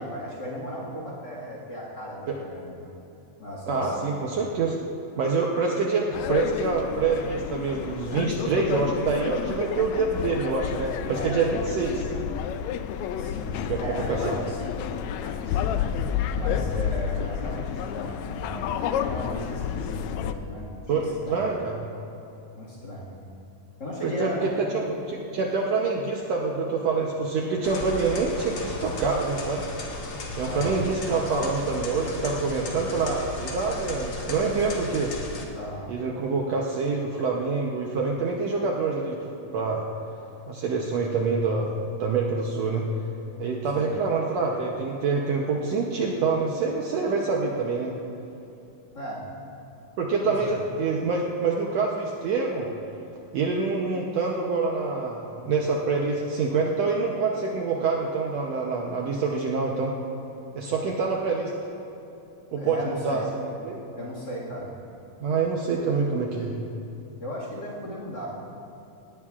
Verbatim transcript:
Acho que vai demorar um pouco até ter a cara dele. Ah, sim, com certeza. Mas eu, parece que dia, parece que parece também os vinte e três, eu acho que tá aí, acho que vai ter o dia dele, eu acho, né? Parece que é dia vinte e seis. Fala assim. É? Tô estranho, cara. Muito estranho. Eu não cheguei a... Porque tinha, tinha, tinha até um flamenguista, eu tô falando isso com você, porque tinha um flamenguista que tinha tocado, né? Tem um flamenguista que nós falamos também hoje, que estava comentando para não é mesmo, porque ele convocar sempre o Flamengo, e o Flamengo também tem jogadores ali para as seleções também da, da América do Sul, né? Ele estava reclamando, falando, ah, tem, tem, tem um pouco de sentido e tal, não sei, você vai saber também, né? É. Porque também, mas, mas no caso do Estevão, ele não estando agora na, nessa pré-lista de cinquenta, então ele não pode ser convocado então, na, na, na lista original, então. É só quem está na pré-lista. Ou é, pode mudar? Eu não sei, cara. Ah, eu não sei também como é que é. Eu acho que deve poder mudar.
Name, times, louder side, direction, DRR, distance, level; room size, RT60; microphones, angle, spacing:
voice 1, 0.0-2.8 3.4-4.2 11.1-11.4 13.2-14.8 15.2-15.8 16.4-20.7 20.9-21.4 22.6-23.2 23.8-25.0 30.4-30.8 35.5-35.9 43.7-43.9 48.9-49.3 50.2-50.6 62.6-63.3 64.0-64.7 67.2-68.3, equal, 40° left, -4 dB, 2.1 m, -36 dB
voice 2, 3.7-4.8 5.2-12.1 13.7-14.4 20.9-21.8 24.0-29.7 30.4-35.1 35.9-39.2 39.5-39.8 40.5-42.9 43.4-47.9 50.0-52.7 53.3-59.9 60.6-61.5 62.5-63.2 63.7-63.8 65.2-66.6, right 4 dB, 70° right, -1 dB, 1.7 m, -26 dB
sound 1, 6.1-20.3, left 8 dB, 80° left, 1.6 m, -30 dB
sound 2, 27.6-35.4, left 3 dB, 65° left, 0.9 m, -35 dB
18.5 x 17.0 x 2.4 m, 2.8 s
omnidirectional pair, 3.6 m